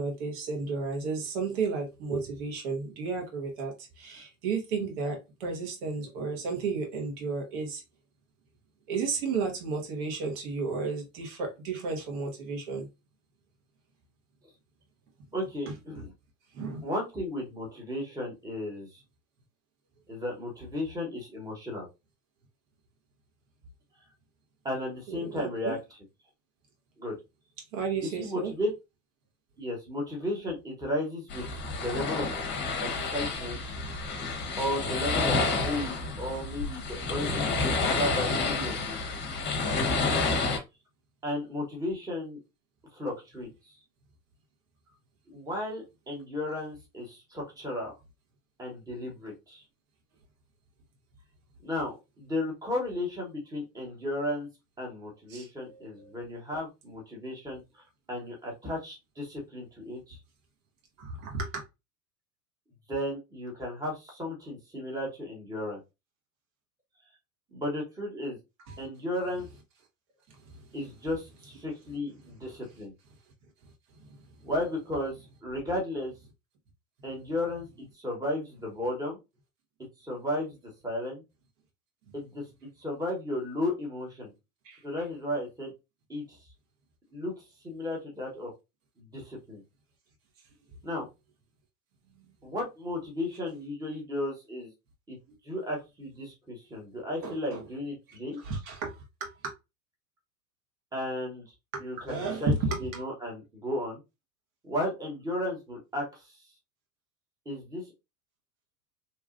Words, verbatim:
this endurance is something like motivation. Do you agree with that? Do you think that persistence or something you endure is is it similar to motivation to you, or is different different from motivation? Okay, one thing with motivation is is that motivation is emotional and at the same time Okay. reactive. Good. Why do you You say see, so? motivate yes, motivation it rises with the level of excitement or the level of goals or maybe the urgency and other variables of you. And motivation fluctuates. While endurance is structural and deliberate. Now, the correlation between endurance and motivation is when you have motivation and you attach discipline to it, then you can have something similar to endurance. But the truth is, endurance is just strictly discipline. Why? Because regardless, endurance it survives the boredom, it survives the silence, it dis- it survives your low emotion. So that is why I said it looks similar to that of discipline. Now, what motivation usually does is it do ask you this question: Do I feel like doing it today? And you can decide to say no and go on. While endurance will ask, is this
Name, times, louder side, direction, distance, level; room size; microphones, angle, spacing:
voice 1, 0.0-7.8 8.9-12.9 16.5-16.8 25.1-25.8 27.7-28.5 55.3-56.2 61.0-61.6 68.7-68.8 74.1-74.2 84.6-84.8 92.2-92.3 97.2-97.6 98.1-99.5 101.7-101.8 102.1-103.0, right 4 dB, 60° right, 1.4 m, -33 dB
voice 2, 15.3-16.1 16.8-19.0 20.1-21.9 24.6-25.8 27.0-27.2 28.0-28.7 29.6-32.3 32.8-33.8 34.6-39.0 41.2-42.4 42.9-43.8 45.3-47.9 48.6-49.6 51.6-54.5 54.8-57.6 58.1-60.2 62.9-65.8 67.5-68.4 68.8-69.5 70.7-72.9 74.4-76.1 77.0-79.2 80.0-80.6 80.8-81.2 82.1-82.5 82.8-84.3 84.8-85.7 86.1-86.4 87.1-88.5 89.0-89.6 90.8-91.1 92.4-94.7 95.1-95.2 95.4-98.4 100.9-101.5 101.8-102.5 102.8-104.0 104.6-106.4 107.4-107.9, left 1 dB, 10° right, 1.1 m, -34 dB
sound 1, 31.3-40.6, left 3 dB, 25° left, 0.9 m, -29 dB
2.9 x 2.3 x 2.5 m
hypercardioid pair, 95°, 46 cm